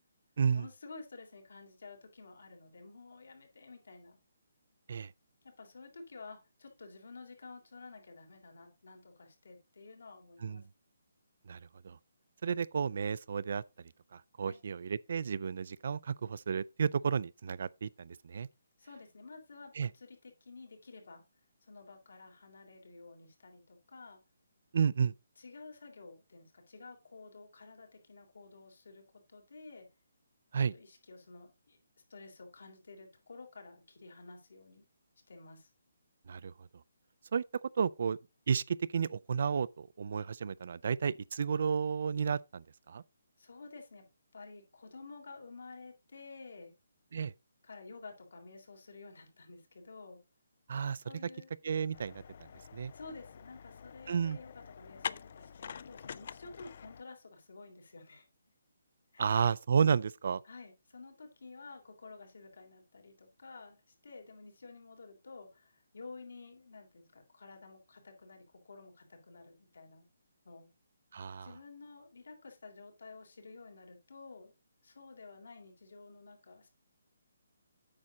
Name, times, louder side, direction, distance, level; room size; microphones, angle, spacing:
voice 1, 0.5-4.2 5.4-10.7 14.4-14.6 18.8-21.2 21.6-24.2 25.4-29.0 29.3-29.9 30.7-31.8 32.1-34.9 35.3-35.7 43.4-44.1 44.3-46.7 47.6-50.2 51.0-51.5 52.9-58.2 59.1-59.3 60.4-63.8 64.0-70.1 70.4-70.7 71.4-74.5 74.8-76.7, left 3 dB, 75° left, 3.2 m, -51 dB
voice 2, 12.4-13.6 14.1-18.5 19.8-19.9 24.7-25.1 30.5-30.7 36.3-36.5 37.3-37.4 37.8-38.2 38.5-43.0 47.1-47.3 50.7-51.0 51.6-52.2 52.7-52.9 54.1-54.4 59.2-60.4 71.1-71.5, right 6 dB, 50° right, 0.3 m, -32 dB
sound 1, 51.9-57.0, left 7 dB, 40° left, 0.3 m, -45 dB
8.6 x 6.1 x 3.9 m
hypercardioid pair, 175°, 0 cm